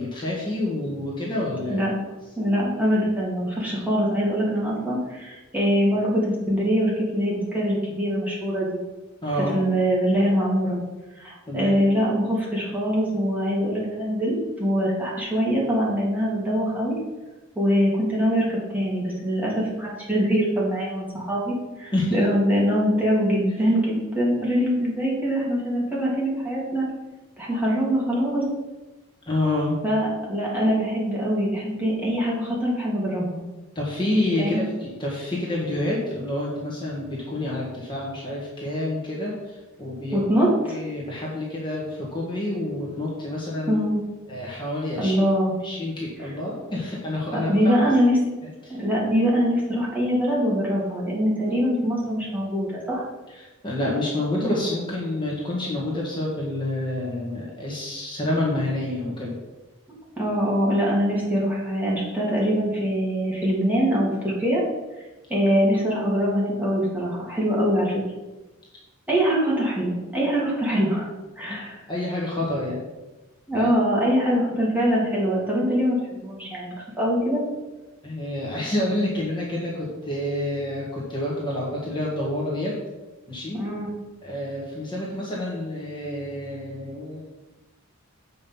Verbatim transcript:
بتخافي وكده والّا؟ لأ، لأ أبدًا ما باخافش خالص، عايزة أقول لك إن أنا أصلًا آآ مرّة كنت في إسكندرية وركبت اللي هي الديسكفري الكبيرة المشهورة دي، كانت في آه. ال في الملاهي المعمورة. تمام. آآ لأ ما خُفتش خالص، وعايزة أقول لك إن أنا نزلت وارتحت شوية طبعًا لإنها بتدوّخ أوي، وكنت ناوية أركب تاني، بس للأسف ما حدش رضي يركب معايا من صحابي، لإنهم لإنهم تعبوا جدًا، جدًا، قالوا لي: "إزاي كده إحنا مش هنركبها تاني في حياتنا، ده إحنا حرّمنا خلاص." آه. فلأ أنا باحب أوي، باحب أي حاجة خطرة باحب أجرّبها. طب في كده فاهم؟ فيديو طب في كده فيديوهات اللي هو أنتِ مثلًا بتكوني على ارتفاع مش عارف كام كده، وبيبقى وتنُط؟ في بحبل كده في كوبري وتنطّي مثلًا آه. آآ حوالي عشرين الله! عشرين ك الله! أنا خ أ أنا دي بقى أنا متحمس. نفسي لأ دي بقى أنا نفسي أروح أي بلد وأجرّبها، لإن تقريبًا في مصر مش موجودة، صح؟ لأ مش موجودة، بس ممكن ما تكونش موجودة بسبب ال السلامة المهنية وكده. آه، آه، لأ أنا نفسي أروح أنا شُفتها تقريبًا في في لبنان أو في تركيا، آآ نفسي أروح أجرّبها هناك أوي بصراحة، حلوة أوي على فكرة. أي حاجة خطر حلوة، أي حاجة خطر حلوة. أي حاجة خطر يعني. آه، آآ آه، أي حاجة خطر فعلًا حلوة. طب أنت ليه ما بتحبهمش يعني بتخاف أوي كده؟ آآ عايز أقول لِك إن أنا كده كنت كنت باركب العربيات اللي هي الدوّارة ديّة ماشي، إمم. آآ في مسافة مثلًا آآ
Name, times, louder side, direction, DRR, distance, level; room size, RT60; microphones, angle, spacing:
voice 1, 0.0-1.9 9.2-9.5 11.5-11.8 21.9-22.1 29.3-29.7 33.7-40.3 40.7-43.8 44.3-45.1 45.6-47.5 47.8-47.9 48.4-48.8 53.4-59.3 71.5-71.6 71.9-72.8 73.5-73.7 78.0-82.7 83.3-83.6 84.2-87.2, left 1 dB, 25° left, -4 dB, 1.7 m, -28 dB
voice 2, 2.4-8.8 9.5-10.8 11.2-17.0 17.5-26.9 27.4-28.5 29.8-33.4 34.4-34.6 40.1-40.8 43.7-44.0 45.0-45.5 46.2-46.3 47.3-48.2 48.8-53.0 60.2-64.6 65.3-68.0 69.1-71.1 71.4-71.8 73.5-77.4 83.5-83.9, equal, 10° right, -6 dB, 2.8 m, -23 dB
8.0 x 5.6 x 5.6 m, 1.1 s
head